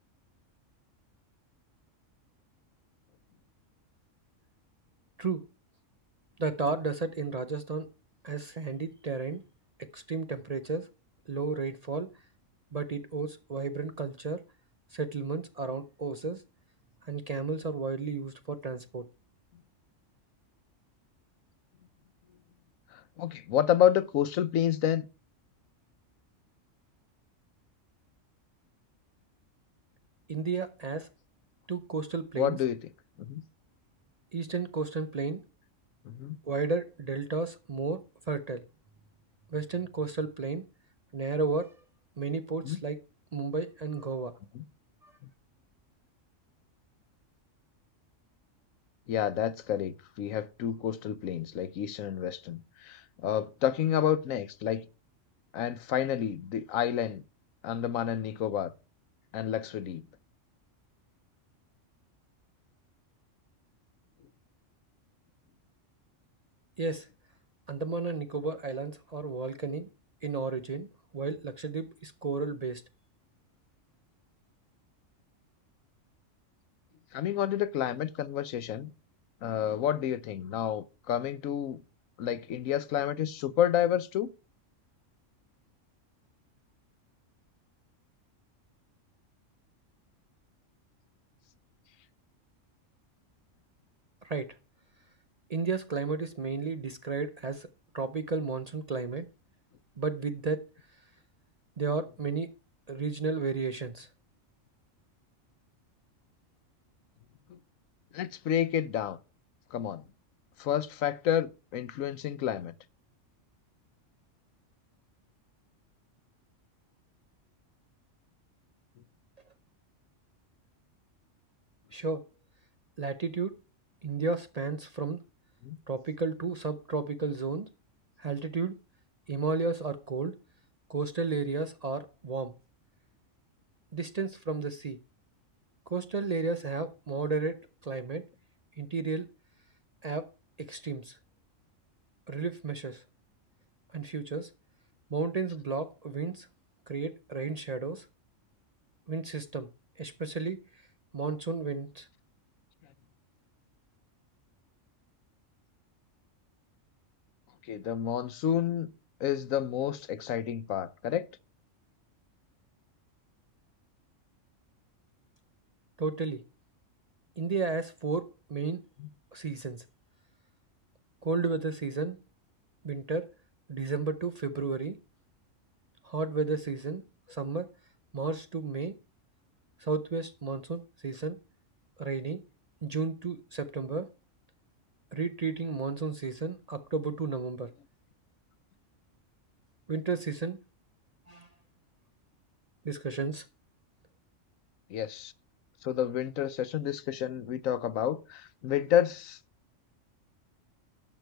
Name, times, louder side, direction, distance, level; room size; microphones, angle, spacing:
voice 1, 6.4-7.9 8.2-9.4 9.8-10.9 11.3-12.1 12.7-14.4 14.9-16.4 17.0-19.1 30.3-31.1 31.7-32.6 34.3-35.4 36.4-38.6 39.5-40.6 41.1-41.8 42.2-43.0 43.3-44.4 45.0-45.1 66.8-67.1 67.7-69.9 70.2-70.9 71.1-72.8 94.2-94.6 95.5-97.7 97.9-99.3 100.0-100.6 101.8-102.5 102.9-104.1 121.9-122.2 123.0-123.5 124.0-125.2 125.9-127.7 128.2-128.8 129.3-130.4 130.9-132.5 133.9-135.0 135.9-138.2 138.8-139.3 140.0-140.3 140.6-141.2 142.3-143.0 143.9-144.5 145.1-146.5 146.9-148.1 149.1-149.7 150.0-150.6 151.1-152.1 166.0-166.4 167.4-168.8 169.3-169.8 171.2-172.2 172.8-173.3 173.7-175.0 176.0-177.0 177.3-177.7 178.1-179.0 179.8-181.4 182.0-182.4 182.8-184.1 185.1-187.7 189.9-190.6 191.3-191.5 192.8-193.5, right 4 dB, 40° right, 0.6 m, -33 dB
voice 2, 22.9-25.0 32.4-32.8 33.2-33.4 36.0-36.4 42.6-42.8 44.5-44.6 45.2-45.3 49.1-54.8 55.5-57.2 57.6-58.7 59.3-60.0 77.1-78.9 79.4-81.8 82.2-84.3 107.5-107.6 108.1-109.2 109.7-110.0 110.6-112.7 125.6-125.8 157.7-158.9 159.2-161.3 169.0-169.1 194.9-195.3 195.8-199.4, left 10 dB, 90° left, 1.1 m, -29 dB
11.5 x 6.0 x 4.5 m
omnidirectional pair, 1.3 m